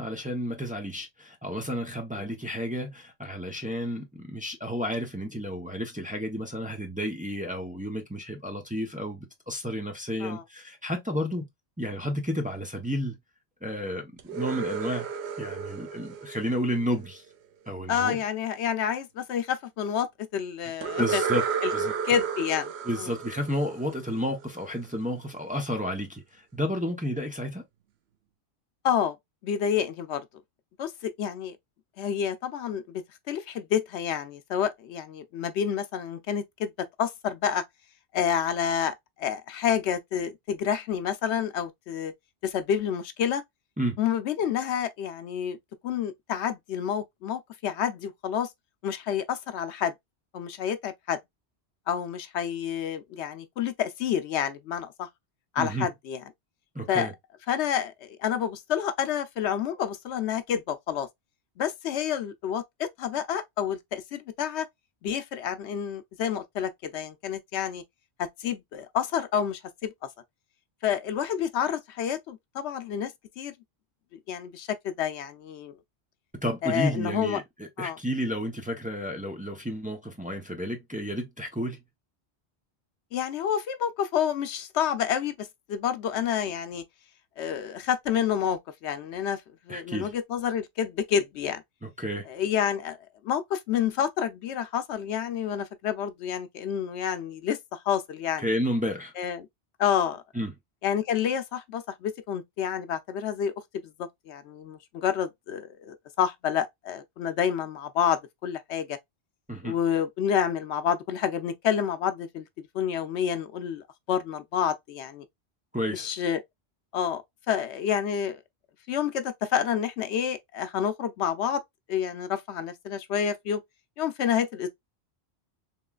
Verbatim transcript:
علشان ما تزعليش، أو مثلًا خبّى عليكِ حاجة علشان مش هو عارف إن أنتِ لو عرفتِ الحاجة دي مثلًا هتتضايقي أو يومِك مش هيبقى لطيف أو بتتأثّري نفسيًا، آه. حتى برضه يعني لو حد كِتب على سبيل آآ نوع من أنواع يعني ال ال خلّيني أقول النُّبل أو إن آه، هو يعني يعني عايز مثلًا يخفِّف من وطأة ال بالضبط، بالضبط، الكدب يعني، بالضبط، إمم. بيخاف من و وطأة الموقف أو حِدّة الموقف أو أثره عليكِ، ده برضه ممكن يضايقِك ساعتها؟ آه، بيضايقني برضه. بُص، يعني هي طبعًا بتختلف حِدِّتها يعني، سواء يعني ما بين مثلًا إن كانت كدبة تأثّر بقى آآ على آآ حاجة ت تجرحني مثلًا أو ت تسبب لي مشكلة، إمم. وما بين إنها يعني تكون تعدّي الموق موقف يعدّي وخلاص ومش هيأثّر على حد أو مش هيتعب حد أو مش هي يعني يكون ليه تأثير يعني بمعنى أصح على اهم، حد يعني. ف أوكي. فأنا أنا بابُص لها أنا في العموم بابُص لها إنها كدبة وخلاص، بس هي ال وطئتها بقى أو التأثير بتاعها بيفرق عن إن زي ما قُلت لك كده، إن كانت يعني هتسيب أثر أو مش هتسيب أثر. فالواحد بيتعرّض في حياته طبعًا لناس كتير ب يعني بالشكل ده، يعني طب قولي آآ إن لي يعني هم أ آه. احكي لي لو أنتِ فاكرة لو لو في موقف معيّن في بالِك يا ريت تحكيه لي. يعني هو في موقف هو مش صعب أوي، بس برضه أنا يعني آآ خدت منّه موقف يعني، إن أنا ف ف احكي من لي. وجهة نظري الكدب كدب يعني. آآ أوكي. يعني أ موقف من فترة كبيرة حصل يعني وأنا فاكراه برضه يعني كإنه يعني لسه حاصل يعني. كإنه امبارح. آآ آه. إمم. يعني كان ليّا صاحبة، صاحبتي كنت يعني باعتبرها زي أختي بالضبط يعني، مش مجرّد صاحبة لأ، كُنّا دايمًا مع بعض في كل حاجة. اهم. وبنعمل مع بعض كل حاجة، بنتكلّم مع بعض في التليفون يوميًا، نقول أخبارنا لبعض يعني كويس. مش آه. فيعني في يوم كده اتفقنا إن إحنا إيه، هنخرج مع بعض يعني نرفّه عن نفسنا شوية في يوم يوم في نهاية الأس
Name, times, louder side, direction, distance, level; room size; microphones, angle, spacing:
voice 1, 0.0-11.4 11.8-13.2 13.6-15.1 15.4-17.2 17.7-18.2 21.0-21.4 21.7-21.9 22.9-27.6 43.8-44.0 55.6-55.9 56.7-57.1 76.4-81.8 89.7-90.1 91.8-92.3 98.4-99.1 100.3-100.5 109.5-109.8 115.7-116.1, equal, 10° right, 0.7 m, -31 dB
sound 1, 14.2-17.2 20.8-24.5, right 6 dB, 75° right, 0.9 m, -32 dB
voice 2, 17.9-21.2 21.6-21.7 22.0-22.7 23.0-23.1 28.8-29.2 29.4-30.2 30.8-31.6 32.0-37.6 38.1-42.1 42.4-43.4 44.0-45.6 45.8-48.5 48.8-49.9 50.3-51.2 51.9-55.1 55.5-56.2 56.9-57.1 57.5-61.1 61.6-64.7 65.0-67.8 68.2-69.9 70.8-73.5 74.3-75.7 76.6-77.4 77.8-78.0 83.1-86.8 87.4-89.4 89.7-91.6 92.3-93.0 93.2-98.5 99.2-99.5 99.8-100.2 100.8-103.5 104.0-109.0 109.6-113.8 114.1-115.3 115.9-116.4 116.9-117.2 117.5-118.4 118.9-121.6 121.9-123.6 124.0-124.7, left 8 dB, 85° left, 0.9 m, -29 dB
3.6 x 3.0 x 2.3 m
omnidirectional pair, 1.1 m